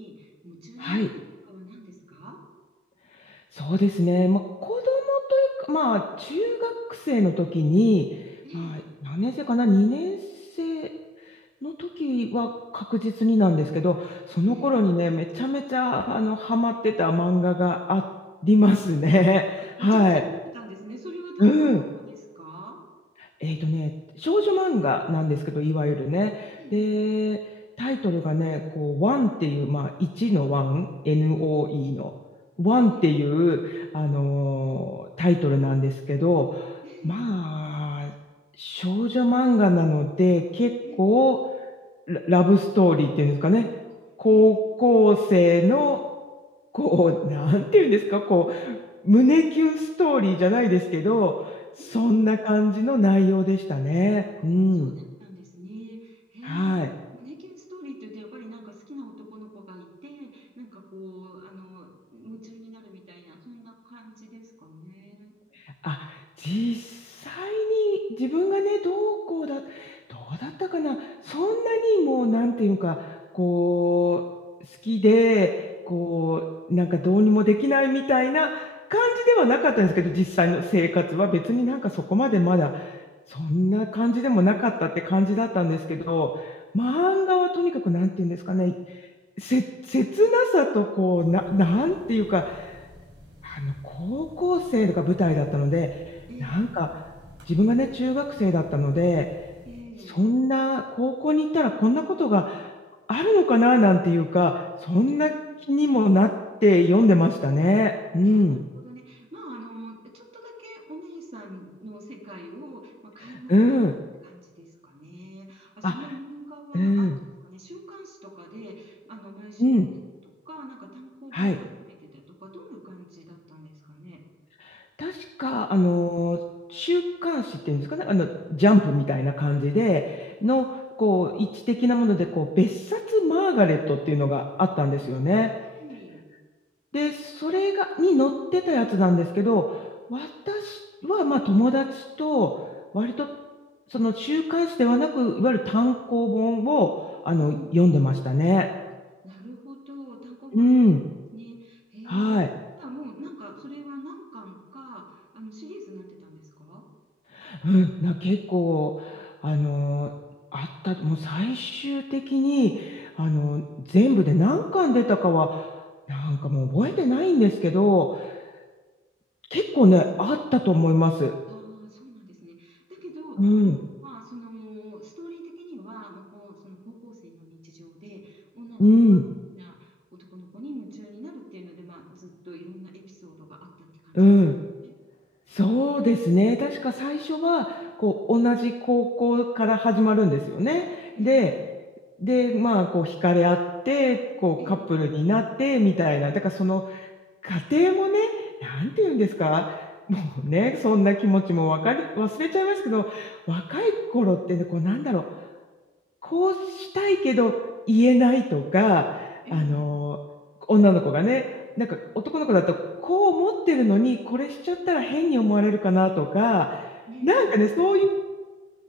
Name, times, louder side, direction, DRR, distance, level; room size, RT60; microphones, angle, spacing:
voice 1, 0.0-2.4 8.4-8.9 14.5-14.8 19.8-22.8 26.6-27.0 32.7-33.0 36.8-37.4 40.8-41.1 44.2-44.6 51.8-52.3 54.7-65.3 96.3-96.7 99.6-100.3 105.0-105.4 108.2-113.5 114.2-117.1 117.4-120.0 120.2-124.2 135.0-135.1 135.4-135.5 135.8-136.3 147.4-147.7 148.8-148.9 149.2-150.9 151.3-152.4 152.8-156.9 171.4-173.8 174.0-178.9 179.5-184.4 184.8-184.9 191.2-191.7 194.6-195.1 209.4-210.1 217.1-217.6, equal, 35° right, 0 dB, 3.1 m, -43 dB
voice 2, 3.2-10.9 11.3-12.5 12.7-18.0 18.4-20.2 21.4-21.8 23.4-23.9 24.2-27.4 27.8-32.1 32.6-38.1 38.6-40.7 41.0-41.4 42.1-43.7 44.2-46.0 46.7-48.8 49.0-54.9 56.4-56.9 65.5-74.2 74.7-83.0 83.3-89.0 89.4-92.8 93.4-96.9 97.5-99.3 100.1-102.7 103.1-105.3 105.7-106.3 106.6-108.6 113.3-113.9 115.8-115.9 116.7-117.2 119.6-119.9 121.3-121.6 124.6-126.4 126.7-130.0 130.4-135.5 136.9-142.5 142.9-143.3 143.9-148.6 150.5-151.0 152.1-152.5 157.3-160.1 160.5-165.8 166.1-168.4 169.5-171.3 173.4-173.8 178.8-179.2 184.1-184.6 185.5-191.5 192.2-193.6 193.9-197.1 197.4-205.2 206.2-207.5 207.9-210.2 210.7-211.9 212.1-212.7 213.0-218.1, left 1 dB, 35° left, 5 dB, 0.8 m, -22 dB
sound 1, 91.1-99.8, left 1 dB, 80° right, 6.0 m, -49 dB
16.5 x 10.5 x 7.4 m, 1.4 s
head